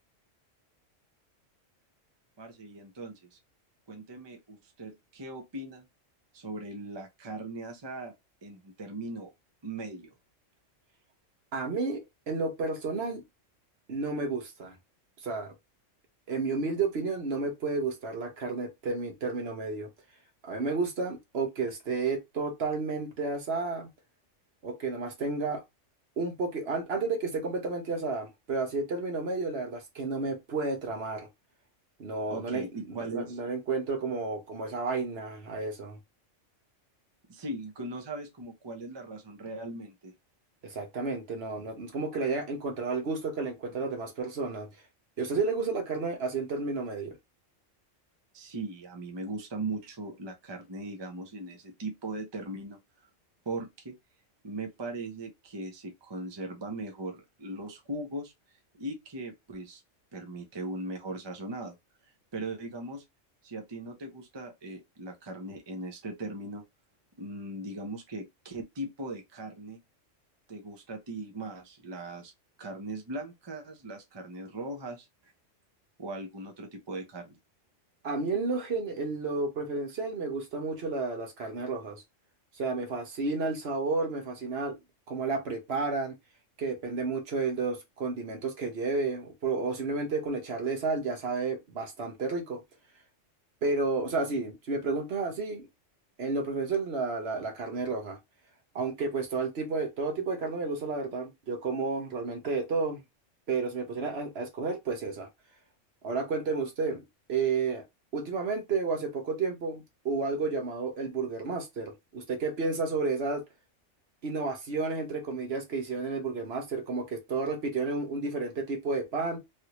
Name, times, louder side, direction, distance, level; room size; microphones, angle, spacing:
voice 1, 2.4-3.4 3.9-5.9 6.3-8.1 8.4-9.3 9.6-10.1 32.3-33.4 37.3-40.1 48.3-53.1 53.5-54.0 54.4-58.3 58.7-59.8 60.1-61.7 62.3-63.0 63.4-66.6 67.2-69.8 70.5-72.3 72.6-75.1 76.0-77.4, right 2 dB, 25° right, 0.6 m, -39 dB
voice 2, 11.5-13.2 13.9-14.7 15.2-15.5 16.3-19.9 20.4-23.9 24.6-25.6 26.2-31.3 32.0-36.0 40.6-44.7 45.2-47.1 78.0-82.0 82.5-84.8 85.1-86.1 86.6-92.6 93.6-95.7 96.2-98.2 98.7-103.0 103.5-105.3 106.0-107.0 107.3-107.8 108.1-113.4 114.2-119.4, right 4 dB, 60° right, 1.2 m, -31 dB
3.2 x 2.6 x 2.9 m
omnidirectional pair, 1.3 m